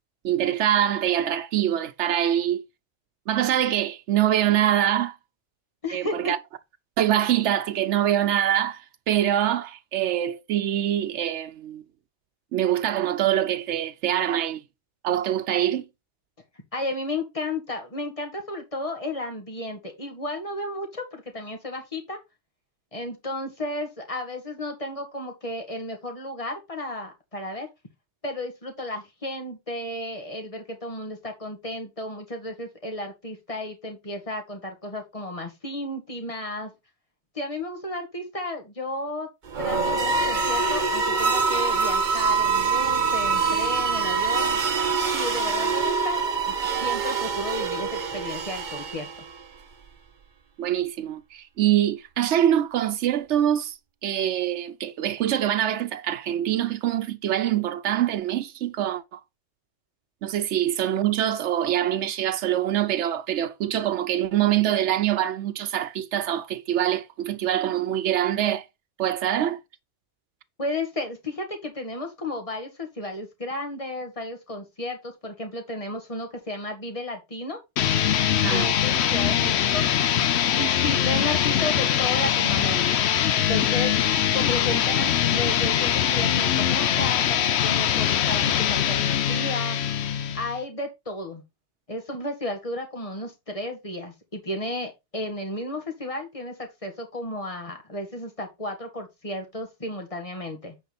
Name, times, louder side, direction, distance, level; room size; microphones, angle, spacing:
voice 1, 0.2-2.6 3.3-5.1 5.9-6.4 7.0-8.8 9.1-11.8 12.5-14.6 15.0-15.9 50.6-53.8 54.0-59.2 60.2-68.6 69.0-69.6 78.4-78.7, right 11 dB, 90° right, 1.0 m, -24 dB
voice 2, 5.8-6.3 16.7-22.2 22.9-27.7 28.2-36.7 37.3-39.3 39.6-44.6 45.1-49.1 70.6-77.6 78.5-79.9 80.5-83.0 83.3-83.9 84.3-89.8 90.3-91.4 91.9-100.8, left 1 dB, 30° left, 2.1 m, -33 dB
sound 1, 39.5-49.4, right 4 dB, 45° right, 1.1 m, -25 dB
sound 2, 77.8-90.6, left 10 dB, 70° left, 0.9 m, -22 dB
9.2 x 4.5 x 4.1 m
omnidirectional pair, 1.2 m